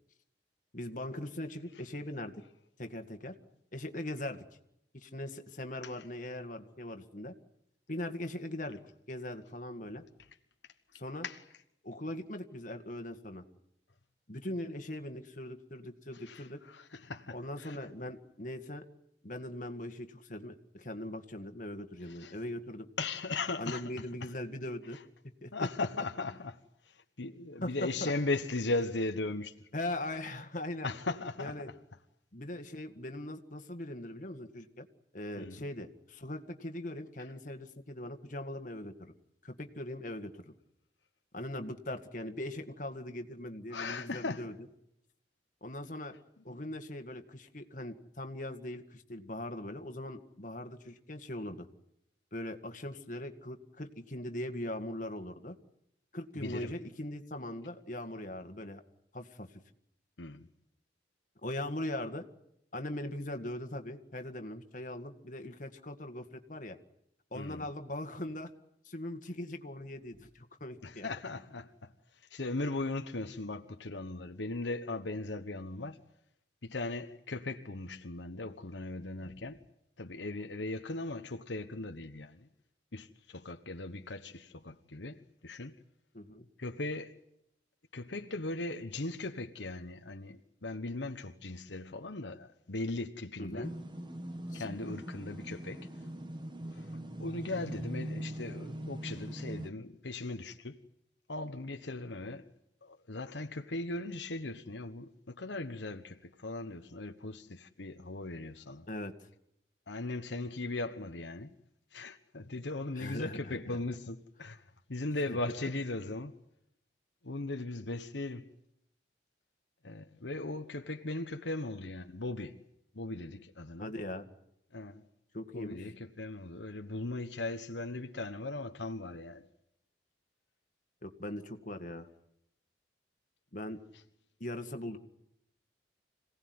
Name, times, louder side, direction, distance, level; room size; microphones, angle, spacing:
voice 1, 0.7-2.4 2.8-3.4 3.7-4.4 4.9-7.3 7.9-8.8 9.1-10.0 10.9-11.3 11.8-13.4 14.3-16.6 17.3-18.8 19.2-22.9 23.6-25.0 25.4-25.5 27.6-28.1 29.7-30.9 31.4-31.7 32.3-34.9 35.1-39.1 39.4-40.5 41.3-44.5 45.6-46.2 46.4-51.7 52.3-55.6 56.1-58.8 59.1-59.5 61.4-62.2 62.7-66.8 67.3-68.5 68.8-71.1 86.1-86.5 93.4-93.7 94.5-94.7 108.9-109.3 112.9-113.6 115.3-115.4 123.8-124.3 125.3-125.9 131.0-132.1 133.5-133.8 134.4-135.0, left 1 dB, 45° left, 1.9 m, -40 dB
voice 2, 16.2-17.8 22.0-22.3 23.0-24.3 25.5-26.6 26.8-29.7 30.8-31.6 35.4-35.6 43.7-44.5 56.4-56.7 60.2-60.5 67.3-67.7 70.8-71.9 72.3-76.0 76.6-79.6 80.0-82.5 82.9-85.8 86.6-87.2 87.9-93.7 94.5-95.9 96.7-96.9 97.2-100.8 101.3-102.4 102.8-108.9 109.9-111.5 111.9-114.6 114.9-116.3 117.2-118.5 119.8-122.6 122.9-123.9 124.7-125.0 125.5-129.4, left 2 dB, 80° left, 1.2 m, -38 dB
sound 1, 93.6-99.7, right 1 dB, 25° right, 1.7 m, -41 dB
26.5 x 18.0 x 9.6 m
head